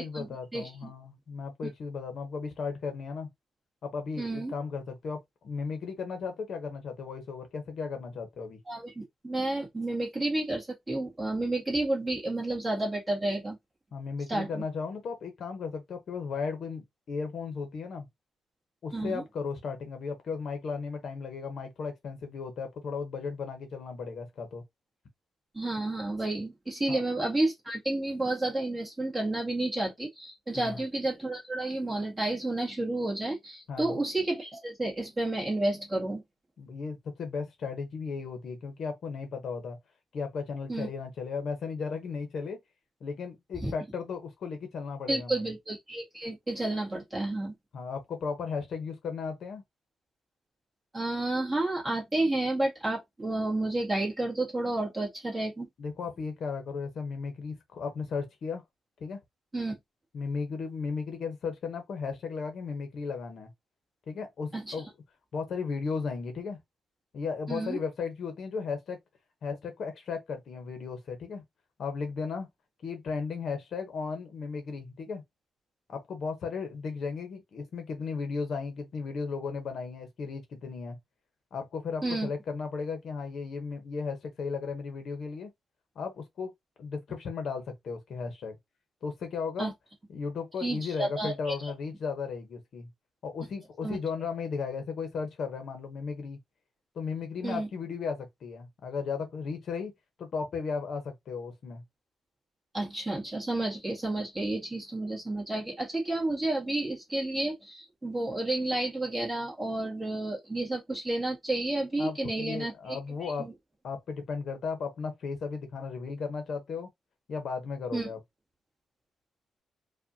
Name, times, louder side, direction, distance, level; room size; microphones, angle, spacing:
voice 1, 0.0-3.3 3.8-8.6 13.9-18.1 18.8-24.6 26.9-27.0 30.6-30.8 33.7-34.0 36.6-39.8 40.1-42.6 43.0-45.5 47.7-49.6 55.8-58.6 59.0-59.2 60.1-63.5 64.1-64.9 65.3-66.6 67.1-69.0 69.4-71.4 71.8-72.5 72.8-75.2 75.9-81.0 81.5-85.5 86.0-86.5 86.8-88.6 89.0-89.7 90.1-92.9 93.2-96.4 96.9-99.9 100.2-101.8 112.0-113.5 113.8-116.9 117.3-118.2, left 5 dB, 50° left, 1.0 m, -35 dB
voice 2, 4.2-4.5 8.7-13.6 14.3-14.6 18.9-19.2 25.5-36.2 40.7-40.9 43.6-43.7 45.1-47.5 50.9-55.7 59.5-59.8 64.5-64.7 67.5-67.8 82.0-82.3 89.6-89.7 90.6-91.7 93.8-94.0 97.4-97.7 102.7-113.5 117.9-118.1, right 2 dB, 15° right, 1.7 m, -31 dB
4.7 x 2.5 x 2.8 m
wide cardioid pair, 175°, 0 cm